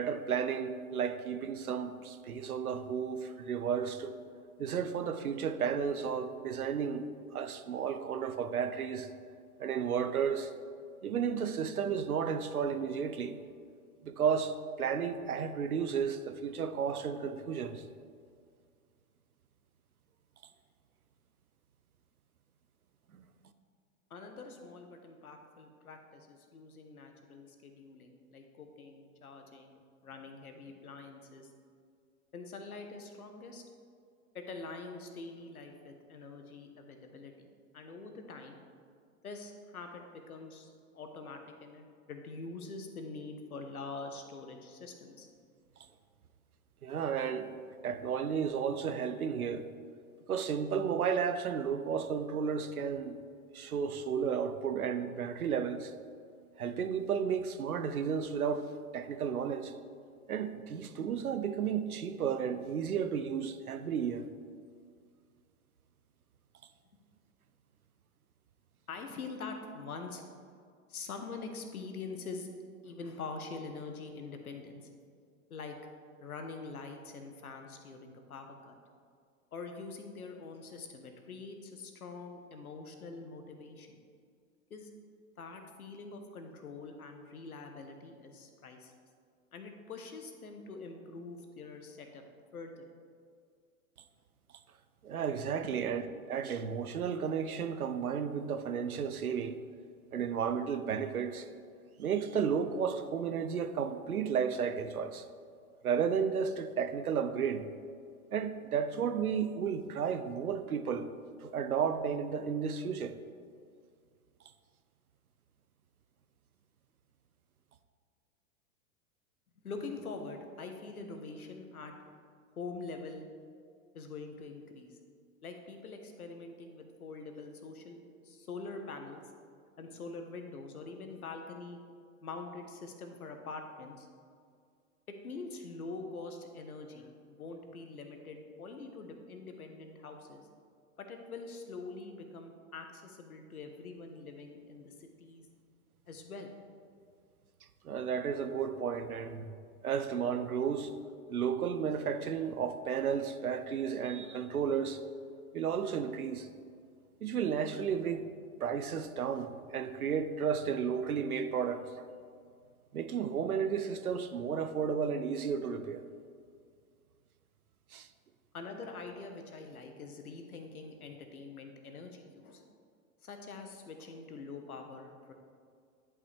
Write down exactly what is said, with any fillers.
Better planning, like keeping some space on the roof, reversed reserved for the future panels, or designing a small corner for batteries and inverters, even if the system is not installed immediately, because planning ahead reduces the future cost and confusions. Another small but impactful practice is using natural scheduling like cooking, charging, running heavy appliances. When sunlight is strongest, it aligns daily life with energy availability. And over the time, this habit becomes automatic and it reduces the need for large storage systems. Yeah, and technology is also helping here because simple mobile apps and low cost controllers can show solar output and battery levels, helping people make smart decisions without technical knowledge. And these tools are becoming cheaper and easier to use every year. I feel that once someone experiences even partial energy independence, like running lights and fans during a power cut, or using their own system, it creates a strong emotional motivation. Because that feeling of control and reliability is priceless, and it pushes them to improve their setup further. Yeah, exactly. And that emotional connection combined with the financial saving and environmental benefits makes the low cost home energy a complete life cycle choice rather than just a technical upgrade. And that's what we will drive more people to adopt in, the, in this future. Looking forward, I feel innovation at home level is going to increase. Like people experimenting with foldable social solar panels and solar windows or even balcony mounted system for apartments. It means low cost energy won't be limited only to de- independent houses, but it will slowly become accessible to everyone living in the cities as well. Uh, that is a good point, and as demand grows, local manufacturing of panels, batteries, and controllers will also increase, which will naturally bring prices down and create trust in locally made products, making home energy systems more affordable and easier to repair. Another idea which I like is rethinking entertainment energy use, such as switching to low power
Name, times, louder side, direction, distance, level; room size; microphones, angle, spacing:
voice 1, 0.0-4.2 4.6-7.0 7.3-9.1 9.6-10.5 11.0-13.4 14.0-17.8 23.1-23.2 46.8-47.5 47.8-49.7 50.3-53.2 53.5-55.9 56.6-59.7 60.3-64.3 95.0-96.0 96.3-99.6 100.1-101.5 102.0-105.3 105.8-107.7 108.3-111.0 111.4-113.2 147.8-149.5 149.8-150.9 151.3-155.0 155.5-156.5 157.2-158.3 158.6-162.1 162.9-166.0 167.9-168.1, right 7 dB, 90° right, 0.6 m, -33 dB
voice 2, 24.1-31.5 32.3-33.6 34.3-37.5 37.7-38.6 39.2-45.3 68.9-70.2 70.9-72.5 72.8-74.8 75.5-75.8 76.2-78.8 79.5-84.0 84.7-84.9 85.4-88.9 89.5-92.2 92.5-92.9 95.6-95.8 119.6-121.9 122.6-123.3 123.9-125.0 125.4-129.2 129.8-131.8 132.2-134.1 135.1-140.5 141.0-145.5 146.1-146.5 168.5-172.7 173.2-175.3, left 4 dB, 85° left, 1.1 m, -45 dB
10.5 x 5.6 x 3.4 m
hypercardioid pair, 105°, 43 cm